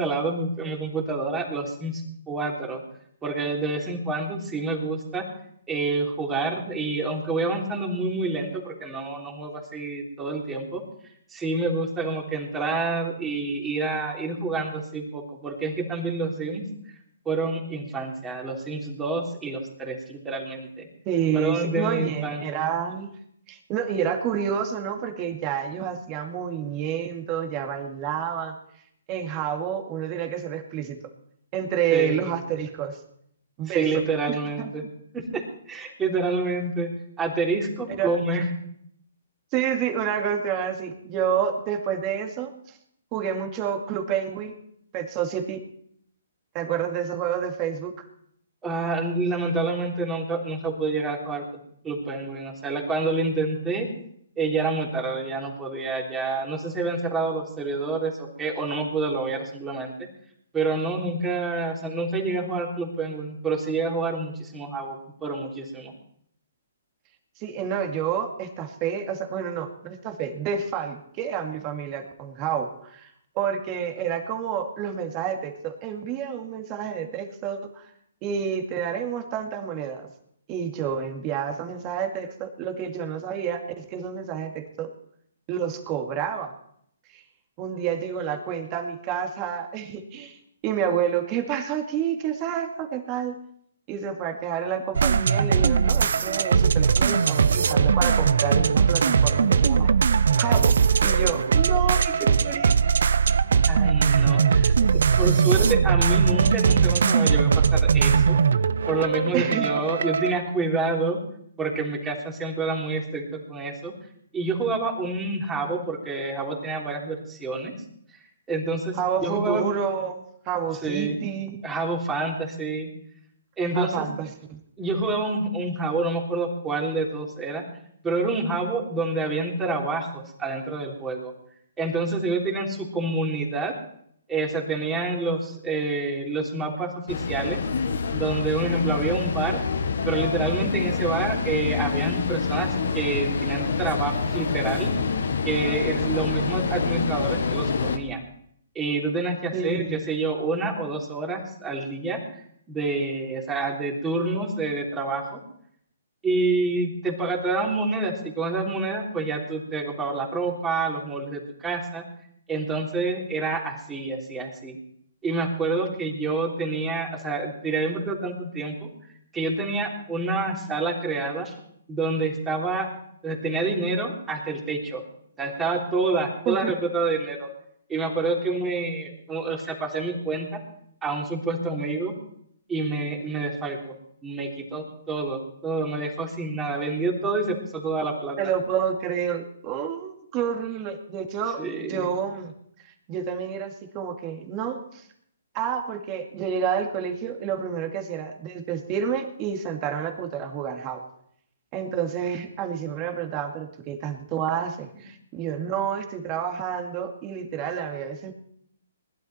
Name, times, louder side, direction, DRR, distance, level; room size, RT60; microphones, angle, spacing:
voice 1, 0.0-2.0 2.3-2.8 3.2-5.2 5.7-10.8 11.3-16.6 17.3-20.9 21.3-22.7 31.9-32.3 33.7-34.8 35.1-36.9 37.2-38.4 48.6-51.4 51.8-53.9 54.4-59.9 60.5-65.9 103.7-108.4 108.9-111.2 111.6-113.9 114.3-117.7 118.5-119.7 120.8-121.2 121.6-122.9 123.6-124.1 124.8-127.6 128.0-131.3 131.8-133.7 134.3-137.6 138.1-139.6 140.1-144.9 145.4-148.2 148.8-152.4 152.7-155.4 156.2-162.0 162.5-164.8 165.2-168.9 169.3-171.6 171.9-172.9 173.2-175.0 175.4-177.5 177.9-180.6 181.0-182.1 182.7-183.9 184.2-188.4 191.6-192.1, right 3 dB, 15° right, 0 dB, 3.5 m, -28 dB
voice 2, 21.1-23.1 23.5-28.6 29.1-31.0 31.5-33.0 33.6-34.7 38.0-38.1 39.5-42.8 43.1-44.5 44.9-45.6 46.5-48.0 67.4-73.1 73.3-77.9 78.2-80.1 80.5-84.9 85.5-86.5 87.1-87.2 87.6-93.3 93.9-99.9 100.4-102.7 104.1-104.3 109.3-109.7 118.9-121.6 123.8-124.6 149.5-150.0 176.5-176.7 188.4-192.5 193.1-195.0 195.5-201.0 201.7-208.3, right 8 dB, 30° right, 4 dB, 2.4 m, -29 dB
sound 1, 94.9-110.3, right 6 dB, 70° right, 0.7 m, -20 dB
sound 2, 137.1-148.0, left 5 dB, 75° left, 1.7 m, -26 dB
20.0 x 12.0 x 4.5 m, 0.67 s
hypercardioid pair, 145°, 0 cm